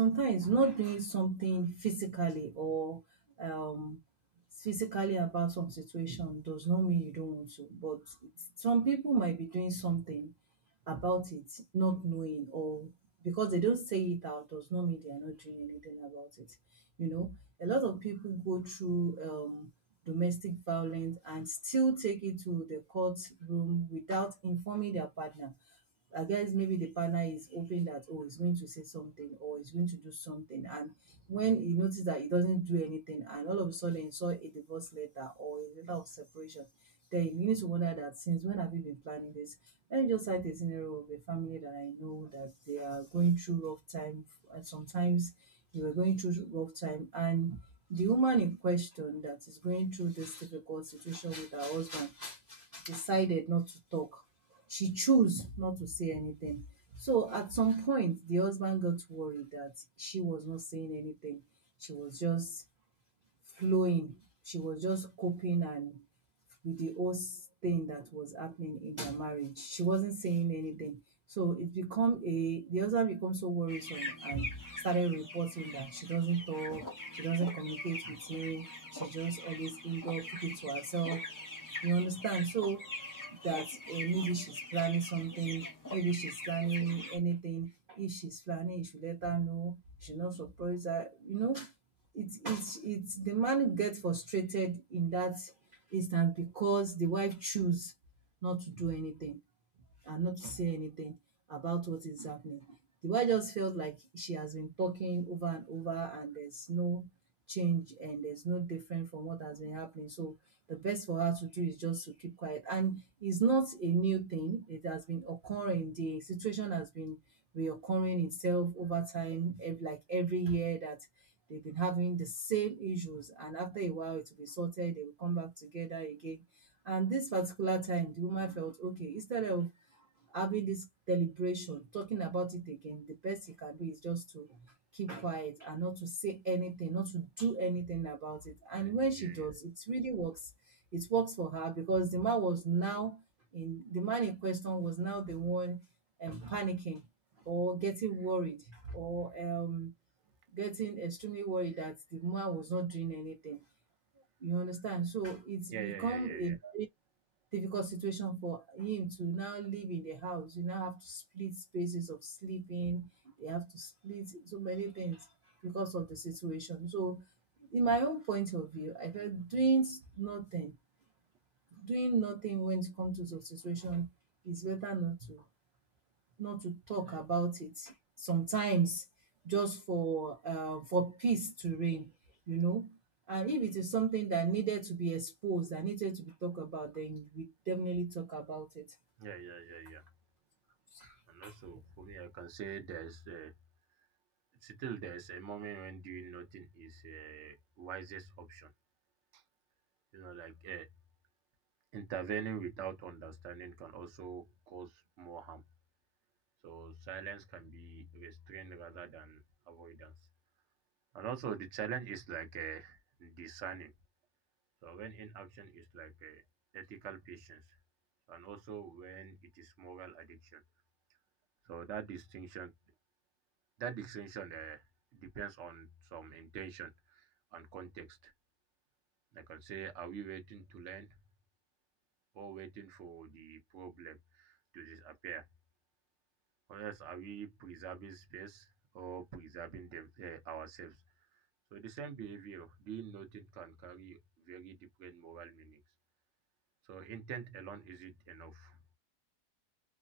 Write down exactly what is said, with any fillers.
sometimes not doing something physically or um physically about some situation does not mean you don't want to, but it's, some people might be doing something about it not knowing, or because they don't say it out does not mean they are not doing anything about it. You know, a lot of people go through um domestic violence and still take it to the court room without informing their partner. I guess maybe the partner is hoping that, oh, he's going to say something or he's going to do something. And when he notices that he doesn't do anything, and all of a sudden he saw a divorce letter or a letter of separation, then you need to wonder that since when have you been planning this? Let me just cite a scenario of a family that I know that they are going through rough time, and sometimes they were going through rough time, and the woman in question that is going through this difficult situation with her husband decided not to talk. She chose not to say anything. So at some point, the husband got worried that she was not saying anything. She was just flowing. She was just coping and with the whole s- thing that was happening in their marriage. She wasn't saying anything. So it become a the husband become so worrisome and started reporting that she doesn't talk, she doesn't communicate with him, she just always indoor, keep it to herself. You understand? So that uh, maybe she's planning something, maybe she's planning anything. If she's planning, you should let her know. You should not surprise her. You know, it's it's it's the man gets frustrated in that instance because the wife choose not to do anything and not to say anything about what is happening. The wife just felt like she has been talking over and over and there's no change and there's no different from what has been happening. So the best for her to do is just to keep quiet. And it's not a new thing. It has been occurring. The situation has been reoccurring itself over time, ev- like every year that they've been having the same issues. And after a while, it will be sorted. They will come back together again. And this particular time, the woman felt okay. Instead of having this deliberation, talking about it again, the best he can do is just to keep quiet and not to say anything, not to do anything about it. And when she does, it really works. It works for her because the man was now in the man in question was now the one um, panicking or getting worried or um, getting extremely worried that the man was not doing anything. You understand? So it's Yeah, yeah, yeah, become yeah, a yeah. very difficult situation for him to now live in the house. You now have to split spaces of sleeping. They have to split so many things because of the situation. So, in my own point of view, I felt doing s- nothing, doing nothing when it comes to the situation is better not to not to talk about it sometimes just for uh, for peace to reign, you know. And if it is something that needed to be exposed, that needed to be talked about, then we definitely talk about it. Yeah, yeah, yeah, yeah. And also for me, I can say there's uh, still there's a moment when doing nothing is a wisest option. You know, like uh, intervening without understanding can also cause more harm. So silence can be restraint rather than avoidance. And also the challenge is like uh, discerning. So when inaction is like uh, ethical patience, and also when it is moral addiction. So that distinction, that distinction uh, depends on some intention and context. I can say, are we waiting to learn or waiting for the problem to disappear? Or else are we preserving space or preserving them, uh, ourselves? So the same behavior, doing nothing, can carry very different moral meanings. So intent alone isn't enough.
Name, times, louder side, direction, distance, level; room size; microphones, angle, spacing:
voice 1, 0.0-3.0 3.4-4.0 4.6-8.2 8.6-10.3 10.9-12.9 13.2-16.5 17.0-19.7 20.1-25.5 26.1-36.7 37.1-39.5 39.9-47.6 47.9-54.2 54.7-56.6 57.0-59.7 60.0-61.4 61.8-62.6 63.5-64.2 64.4-66.0 66.6-71.0 71.3-74.5 74.8-76.9 77.1-81.2 81.8-82.8 83.4-85.7 85.9-91.7 92.1-95.5 95.9-97.9 98.4-99.4 100.0-101.2 101.5-102.7 103.0-107.1 107.5-110.3 110.7-117.2 117.5-121.0 121.5-126.4 126.9-129.7 130.3-134.5 134.9-143.2 143.5-145.8 146.2-147.0 147.5-149.9 150.5-153.6 154.4-156.9 157.5-163.1 163.4-165.3 165.6-167.2 167.7-170.7 171.7-174.1 174.4-175.4 176.4-179.0 179.4-182.1 182.5-183.0 183.3-188.9 190.9-191.1 191.4-191.5, right 5 dB, 80° right, 0.4 m, -34 dB
sound 1, 73.7-87.2, left 1 dB, 20° left, 0.4 m, -43 dB
voice 2, 138.7-139.5 155.7-156.6 177.0-177.2 189.2-190.0 191.3-193.5 194.6-198.7 199.3-199.4 200.1-200.9 201.9-205.6 206.6-210.1 211.1-213.9 214.8-216.4 216.7-217.8 218.3-220.6 221.6-222.7 223.8-224.8 225.1-228.3 229.3-231.2 232.3-235.5 236.7-241.0 241.7-245.8 246.8-248.8, right 7 dB, 55° right, 0.9 m, -45 dB
3.1 x 2.1 x 2.5 m
omnidirectional pair, 1.8 m